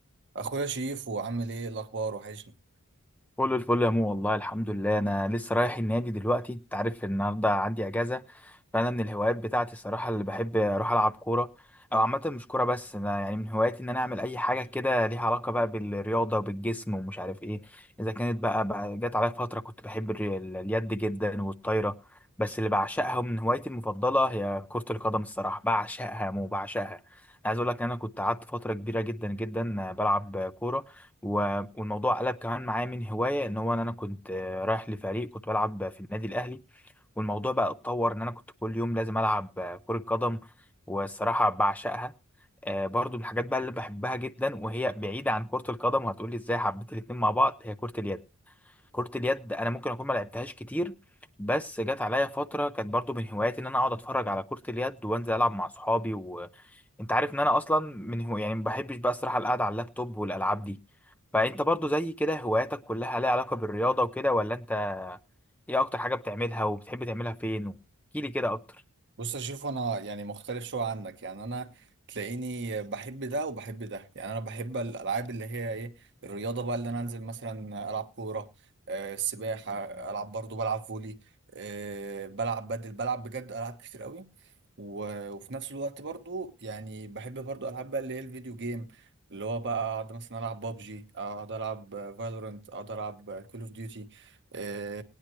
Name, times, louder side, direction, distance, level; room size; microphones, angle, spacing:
voice 1, 0.3-2.5 69.2-78.5 78.9-81.2 81.5-84.3 84.8-95.0, right 4 dB, 55° right, 1.1 m, -35 dB
voice 2, 3.4-11.5 11.9-21.9 22.4-27.0 27.4-36.6 37.2-38.3 38.6-40.4 40.9-42.1 42.6-48.2 48.9-51.0 51.4-56.5 57.0-60.8 61.3-65.2 65.7-67.8 68.1-68.6, left 1 dB, 5° left, 0.5 m, -29 dB
19.0 x 10.0 x 3.1 m
head